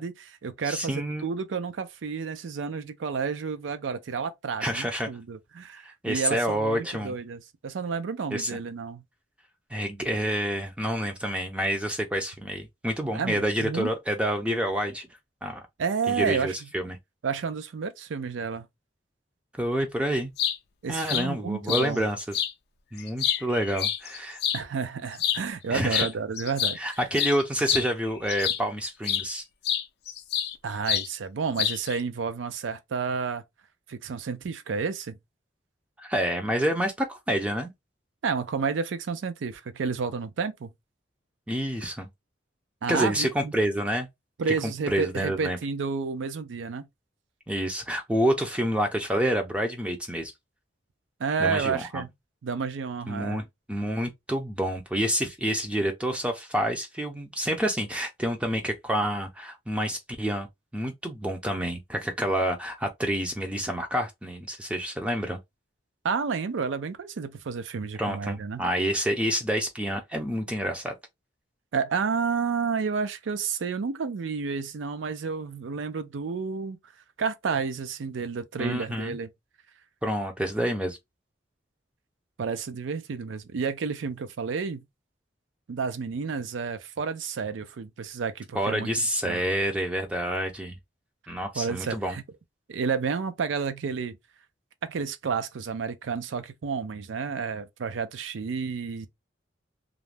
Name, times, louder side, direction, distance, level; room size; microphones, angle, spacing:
voice 1, 0.0-9.0 13.1-13.9 15.8-16.5 17.2-18.7 20.8-22.0 24.5-27.0 30.6-33.4 33.9-35.2 38.2-40.7 42.8-43.5 44.4-46.8 51.2-52.1 52.4-53.4 66.0-68.6 71.7-76.8 77.2-79.3 82.4-84.8 85.7-88.9 89.2-89.4 91.5-92.2 92.7-94.2 94.8-99.1, right 5 dB, 85° right, 0.4 m, -30 dB
voice 2, 0.6-1.3 4.6-5.1 5.8-7.1 8.3-8.5 9.7-15.1 15.4-15.6 16.1-17.0 19.6-20.3 20.9-22.4 22.9-24.4 25.7-26.1 26.8-29.4 36.0-37.7 41.5-42.1 42.9-44.1 44.6-45.6 47.5-50.3 51.4-52.0 53.1-60.5 60.7-65.4 68.0-71.0 78.6-79.2 80.0-81.0 88.5-90.8 91.3-92.2, equal, 5° right, 0.4 m, -28 dB
sound 1, 20.2-20.6 21.1-21.3 21.7-21.9 22.3-22.5 23.0-24.6 25.1-25.4 25.9-26.1 26.4-28.7 29.1-29.3 29.7-30.6 30.9-31.1 31.6-32.0, left 10 dB, 60° left, 0.4 m, -27 dB
2.4 x 2.1 x 3.1 m
head